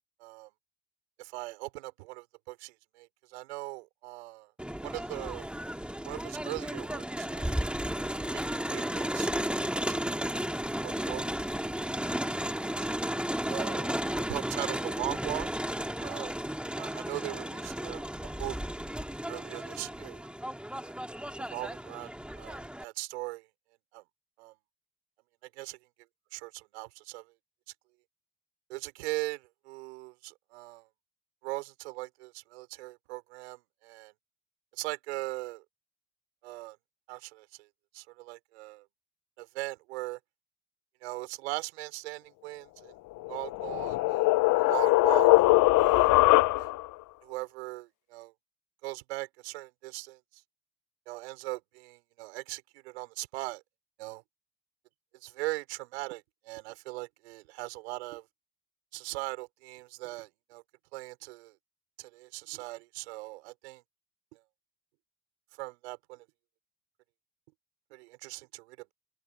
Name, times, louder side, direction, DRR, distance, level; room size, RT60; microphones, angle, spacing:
voice 1, 1.2-4.5 4.8-5.5 6.0-7.5 8.3-9.4 9.9-10.0 10.5-11.3 12.6-12.7 13.5-14.0 14.3-15.5 16.0-16.3 16.7-18.6 19.3-20.2 20.8-20.9 21.5-23.4 23.9-24.0 24.4-24.5 25.6-25.8 26.3-27.2 28.7-30.9 31.4-34.1 34.8-35.6 36.4-36.8 37.1-37.5 37.9-38.8 39.4-40.2 41.0-42.9 43.3-44.3 44.6-45.3 45.7-46.2 46.6-46.7 47.2-48.3 48.8-50.2 51.1-53.6 54.0-54.2 55.2-58.2 58.9-60.6 60.9-61.5 62.0-63.8 65.6-66.2 67.9-68.9, right 21 dB, 85° right, 6.8 m, -39 dB
Crowd, 4.6-22.8, equal, 5° right, 3.6 m, -34 dB
sound 1, 43.2-46.9, left 20 dB, 70° left, 1.5 m, -22 dB
open air
hypercardioid pair, 55°, 32 cm